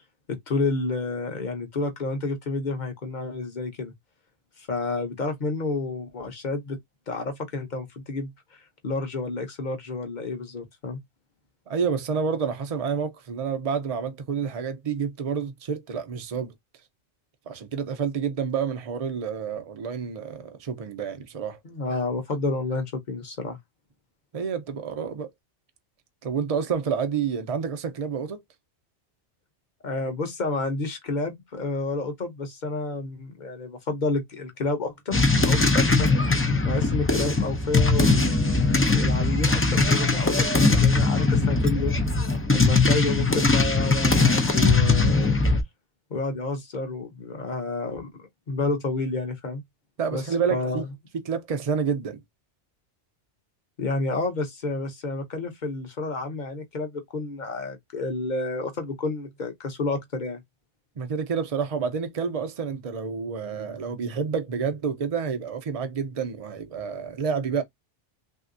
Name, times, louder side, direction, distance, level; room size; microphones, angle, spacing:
voice 1, 0.3-3.9 4.6-6.8 7.1-11.0 21.6-23.6 29.8-36.1 36.6-42.0 42.5-45.4 46.1-49.6 50.1-50.2 50.5-50.8 53.8-60.4, left 3 dB, 45° left, 1.0 m, -30 dB
voice 2, 11.7-16.5 17.5-21.6 24.3-25.3 26.2-28.4 50.0-50.8 51.1-52.2 61.0-67.6, right 6 dB, 40° right, 0.6 m, -29 dB
sound 1, 35.1-45.6, left 3 dB, 20° left, 0.4 m, -21 dB
3.4 x 2.7 x 2.5 m
omnidirectional pair, 1.2 m